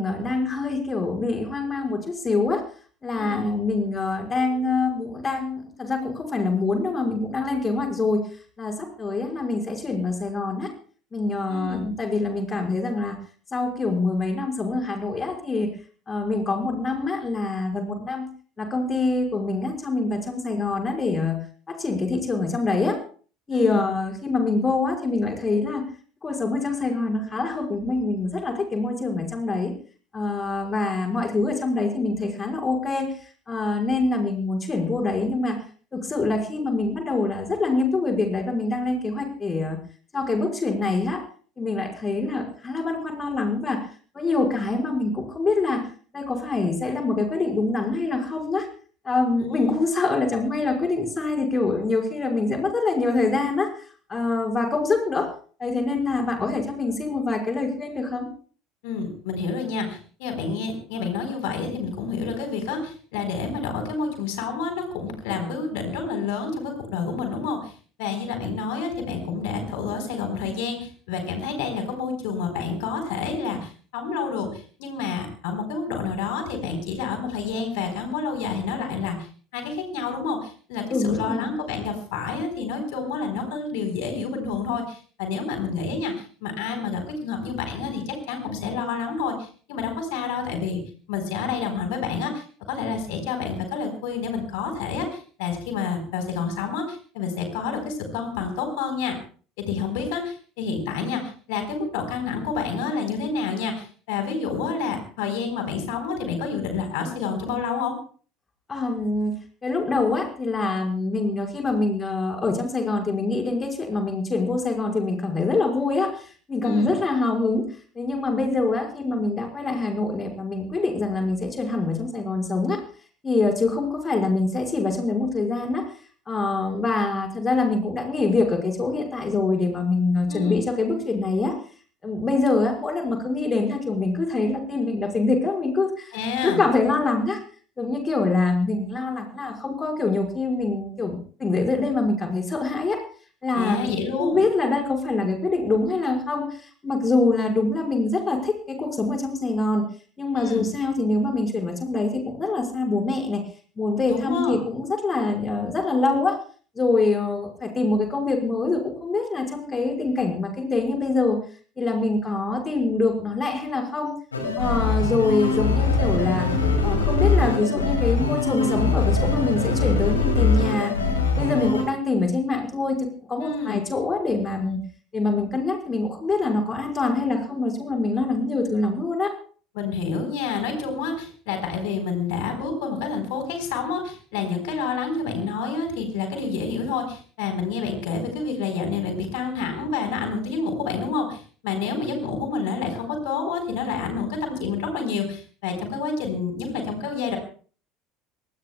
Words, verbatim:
Ờ, đang hơi, kiểu, bị hoang mang một chút xíu á, là mình, ờ, đang, ơ, cũng đang thật ra cũng không phải là muốn đâu mà mình cũng đang lên kế hoạch rồi, là sắp tới á là mình sẽ chuyển vào Sài Gòn á. Mình, ờ Ừm. tại vì là mình cảm thấy rằng là sau, kiểu, mười mấy năm sống ở Hà Nội á, thì, ờ, mình có một năm á là gần một năm là công ty của mình á cho mình vào trong Sài Gòn á để, ờ, phát triển cái thị trường ở trong đấy á. Thì, Ừm. ờ, khi mà mình vô á thì mình lại thấy là cuộc sống ở trong Sài Gòn nó khá là hợp với mình, mình rất là thích cái môi trường ở trong đấy. Ờ, và mọi thứ ở trong đấy thì mình thấy khá là ô kê, ờ, nên là mình muốn chuyển vô đấy. Nhưng mà thực sự là khi mà mình bắt đầu là rất là nghiêm túc về việc đấy và mình đang lên kế hoạch để, ờ, cho cái bước chuyển này á, thì mình lại thấy là khá là băn khoăn lo lắng và có nhiều cái mà mình cũng không biết là đây có phải sẽ là một cái quyết định đúng đắn hay là không á. Ờ, mình Ừm. cũng sợ là chẳng may là quyết định sai thì, kiểu, nhiều khi là mình sẽ mất rất là nhiều thời gian á, ờ, và công sức nữa. Đấy, thế nên là bạn có thể cho mình xin một vài cái lời khuyên được không? Ừm, mình hiểu rồi nha. Khi mà bạn nghe nghe bạn nói như vậy á, thì mình cũng hiểu được cái việc á, là để mà đổi cái môi trường sống á, nó cũng là một cái quyết định rất là lớn trong cái cuộc đời của mình, đúng hông? Và như là bạn nói á, thì bạn cũng đã thử ở Sài Gòn một thời gian và cảm thấy đây là cái môi trường mà bạn có thể là sống lâu được. Nhưng mà ở một cái mức độ nào đó thì bạn chỉ là ở một thời gian và gắn bó lâu dài thì nó lại là hai cái khác nhau, đúng hông? Là cái Đúng sự lo rồi. lắng của bạn gặp phải á, thì nói chung á là nó có điều dễ hiểu bình thường thôi. Và nếu mà mình nghĩ á nha, mà ai mà gặp cái trường hợp như bạn á, thì chắc chắn cũng sẽ lo lắng thôi. Nhưng mà đâu có sao đâu, tại vì mình sẽ ở đây đồng hành với bạn á, và có thể là sẽ cho bạn vài cái lời khuyên để mình có thể á, là khi mà vào Sài Gòn sống á, thì mình sẽ có được cái sự cân bằng tốt hơn nha. Vậy thì hông biết á, thì hiện tại nha, là cái mức độ căng thẳng của bạn á là như thế nào nha? Và ví dụ á là thời gian mà bạn sống á, thì bạn có dự định là ở Sài Gòn trong bao lâu hông? Ờm, cái lúc đầu á, thì là mình, ờ, khi mà mình, ờ, ở trong Sài Gòn thì mình nghĩ đến cái chuyện mà mình chuyển vô Sài Gòn thì mình cảm thấy rất là vui á, mình cảm thấy Ừm. rất là hào hứng. Thế nhưng mà bây giờ á, khi mà mình đã quay lại Hà Nội này và mình quyết định rằng là mình sẽ chuyển hẳn vào trong Sài Gòn sống á, thì, ờ, chứ không có phải là mình sẽ chỉ vào trong đấy một thời gian á. Ờ, và thật ra là mình cũng đã nghỉ việc ở cái chỗ hiện tại rồi để mà mình, ờ, chuẩn bị Ừm. cho cái bước chuyển này á. Ừm, bây giờ á, mỗi lần mà cứ nghĩ đến là, kiểu, mình cứ thấy là tim mình đập thình thịch á, mình cứ cứ À. cảm thấy lo lắng á. Giống như, kiểu là, mình lo lắng là không có kiểu, nhiều khi mình, kiểu, tỉnh dậy giữa đêm mà mình cảm thấy sợ hãi á, là À, vậy không luôn? biết là đây có phải là cái quyết định đúng hay là không. Mặc dù là đúng là mình rất là thích cái cuộc sống ở trong Sài Gòn, nhưng mà dù Ừm. sao thì nếu mà mình chuyển vào trong đấy thì cũng rất là xa bố mẹ này, muốn về Đúng thăm á. thì cũng rất là, ờ, rất là lâu á. Rồi, ờ, phải tìm một cái công việc mới, rồi cũng không biết là trong cái tình cảnh mà kinh tế như bây giờ thì là mình có tìm được nó lại hay là không. Ờ, rồi giống như, kiểu là, ờ, không biết là ví dụ như cái môi trường sống ở cái chỗ mà mình sẽ chuyển tới mình tìm nhà, bây giờ mình cũng đang tìm ở trên mạng thôi, chứ có một vài Ừm. chỗ á để mà để mà mình cân nhắc thì mình cũng không biết là nó có an toàn hay là không. Nói chung là mình lo lắng nhiều thứ lắm luôn á. Mình hiểu nha. Nói chung á, là tại vì mình đã bước qua một cái thành phố khác sống á, là những cái lo lắng như bạn nói á, thì là cái điều dễ hiểu thôi. Và mình nghe bạn kể về cái việc là dạo này bạn bị căng thẳng và nó ảnh hưởng tới giấc ngủ của bạn, đúng hông? Mà nếu mà giấc ngủ của mình nó lại không có tốt á, thì nó lại ảnh hưởng tới tâm trạng mình rất là nhiều. Và trong cái quá trình nhất là trong cái giai đoạn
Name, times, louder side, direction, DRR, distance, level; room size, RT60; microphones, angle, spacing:
voice 1, 0.0-2.6 3.0-8.2 8.6-10.7 11.1-13.2 13.5-15.7 16.1-18.3 18.6-21.4 21.7-23.0 23.5-25.8 26.2-29.7 30.1-33.1 33.5-35.6 35.9-39.8 40.1-41.2 41.6-43.8 44.1-45.8 46.1-48.7 49.0-53.7 54.1-55.3 55.6-58.3 80.9-81.5 108.7-109.3 109.6-117.6 117.9-122.8 123.2-125.8 126.3-131.5 132.0-137.4 137.8-143.0 143.4-146.5 146.8-149.8 150.2-153.4 153.8-156.4 156.7-161.4 161.8-164.1 164.6-166.5 166.8-170.9 171.3-174.8 175.1-179.3, left 3 dB, 25° left, 2 dB, 4.9 m, -25 dB
voice 2, 11.5-11.8 23.5-23.9 49.4-49.7 58.8-67.7 68.0-79.2 79.5-90.8 91.1-95.1 95.4-99.1 99.7-101.2 101.5-108.0 116.6-116.9 130.3-130.6 136.1-136.6 143.5-144.4 150.3-150.7 154.1-154.6 173.4-173.8 179.8-197.4, left 5 dB, 60° left, 6 dB, 4.0 m, -29 dB
sound 1, 164.3-171.8, left 4 dB, 80° left, 2.7 m, -22 dB
26.5 x 19.0 x 2.2 m, 0.41 s
figure-of-eight pair, 65°, 0 cm